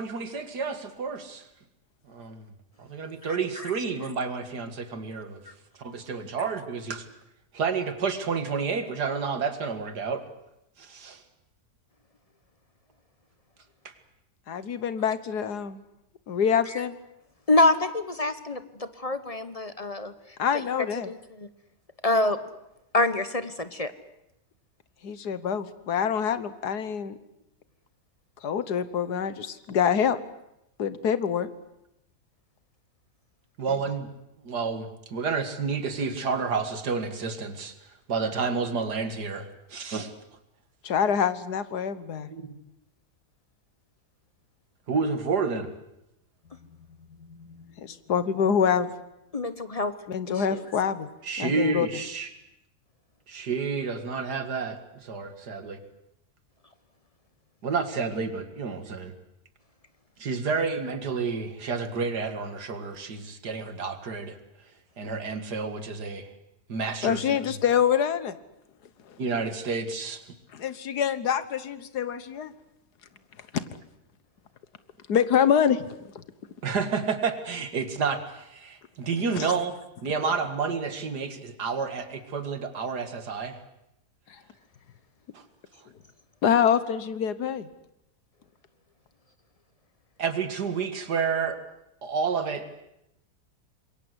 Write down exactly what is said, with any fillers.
twenty-six, yes, of course. Um, probably going to be thirty-three when by my fiance come here if Trump is still in charge, because he's planning to push twenty twenty-eight, which I don't know how that's going to work out. Have you been back to the um, rehab center? No, I think he was asking the, the program that uh, I that know that to, uh, earn your citizenship. He said both, but I don't have no. I didn't go to the program. I just got help with the paperwork. Well, when well, we're gonna need to see if Charterhouse is still in existence by the time Ozma lands here. Charterhouse is not for everybody. Who was it for then? It's for people who have mental health mental health problems. She, she does not have that. Sorry, sadly. Well, not sadly, but you know what I'm saying. She's very mentally. She has a great head on her shoulders. She's getting her doctorate and her M Phil, which is a master's. So she needs to stay over there then. United States. If she getting a doctorate, she needs to stay where she at. Make her money. It's not. Do you know the amount of money that she makes is our equivalent to our S S I? But how often does she get paid? Every two weeks, where all of it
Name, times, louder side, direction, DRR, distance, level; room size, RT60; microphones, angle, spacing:
voice 1, 0.0-1.5 2.1-2.4 2.8-5.4 5.8-7.1 7.5-10.2 10.8-11.2 33.6-34.1 34.4-37.8 38.1-40.1 42.3-42.5 44.9-45.7 51.2-52.3 53.3-55.8 57.6-59.1 60.2-64.4 65.0-66.3 66.7-67.4 69.2-70.2 76.6-83.6 85.3-85.4 90.2-91.6 92.0-92.7, right 5 dB, 90° right, 9 dB, 2.5 m, -30 dB
voice 2, 3.3-3.7 16.7-16.8 17.5-20.1 20.5-21.5 22.0-22.4 22.9-23.9 49.3-49.9 50.3-50.6, left 2 dB, 25° left, 12 dB, 0.9 m, -26 dB
voice 3, 14.5-15.8 16.3-17.0 20.4-21.1 25.0-27.2 28.4-30.2 30.8-31.5 40.8-42.3 47.2-48.9 50.1-51.1 51.4-51.9 67.0-68.4 70.5-72.5 73.5-73.6 75.1-75.9 76.1-76.2 79.3-79.5 86.4-87.7, left 8 dB, 80° left, 14 dB, 1.8 m, -26 dB
27.0 x 22.0 x 8.1 m, 0.84 s
omnidirectional pair, 1.7 m